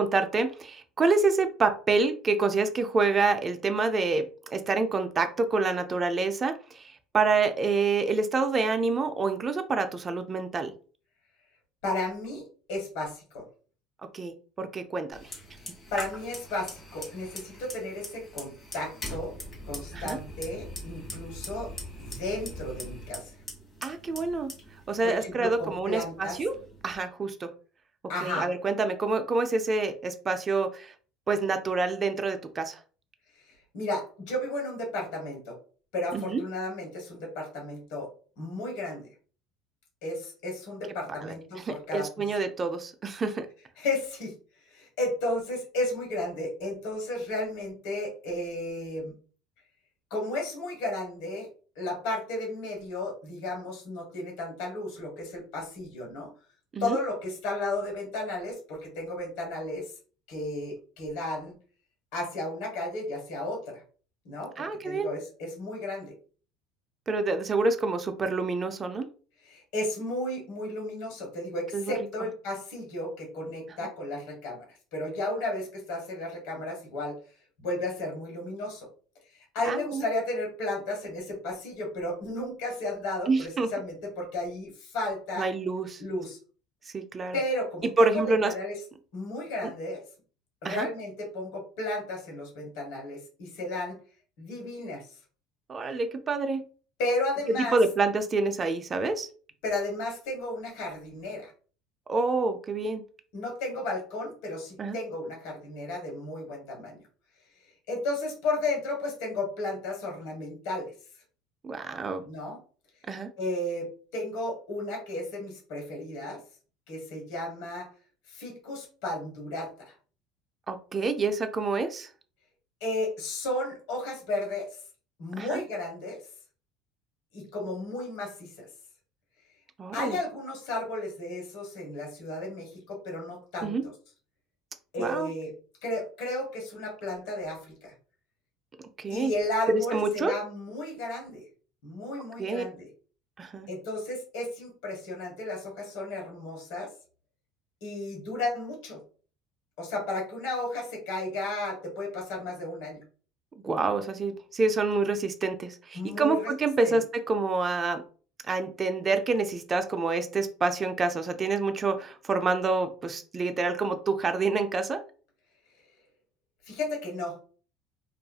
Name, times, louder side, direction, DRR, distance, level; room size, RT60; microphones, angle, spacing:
voice 1, 0.0-10.7 14.1-15.2 19.9-20.2 23.8-24.5 24.9-26.5 26.8-27.5 28.2-30.9 31.3-32.8 36.1-36.4 41.2-43.5 56.7-57.0 64.6-65.1 67.1-69.1 71.7-71.9 73.8-73.9 79.6-80.1 83.3-83.7 85.4-86.0 86.9-87.4 88.0-88.5 90.6-90.9 95.7-96.6 97.5-99.3 102.1-103.0 104.8-105.0 111.6-112.2 113.1-113.3 120.7-122.1 125.4-125.6 129.8-130.2 133.6-133.9 135.0-135.3 139.0-139.3 139.7-140.3 142.4-142.6 143.4-143.7 153.6-158.0 158.4-165.0, right 3 dB, 25° right, 7 dB, 0.4 m, -27 dB
voice 2, 11.8-12.4 12.7-13.4 15.9-19.3 19.7-21.7 22.0-23.3 25.0-26.4 28.1-28.5 33.7-35.6 35.9-38.1 38.4-39.1 40.0-42.2 43.8-44.4 44.6-49.2 50.1-51.5 51.7-56.3 56.8-59.8 60.3-61.5 62.1-63.8 64.2-66.1 69.5-74.6 74.9-77.1 77.6-78.9 79.5-85.5 86.0-86.4 87.3-87.9 88.2-88.7 89.1-90.0 90.6-94.0 94.4-95.1 97.0-97.8 99.6-101.5 103.3-107.0 107.9-110.9 112.2-112.6 113.4-116.4 116.9-117.9 118.3-119.9 122.8-124.6 125.2-126.2 127.3-128.5 129.9-133.7 134.9-135.5 135.8-137.9 139.1-141.4 141.8-142.9 143.7-146.9 147.8-149.0 149.8-153.0 155.9-156.5 156.8-157.0 166.7-167.4, left 1 dB, 70° left, 0 dB, 1.3 m, -33 dB
Fire, 15.1-27.0, left 1 dB, 20° left, 1.2 m, -42 dB
2.6 x 2.4 x 2.3 m, 0.40 s
supercardioid pair, 115°, 0 cm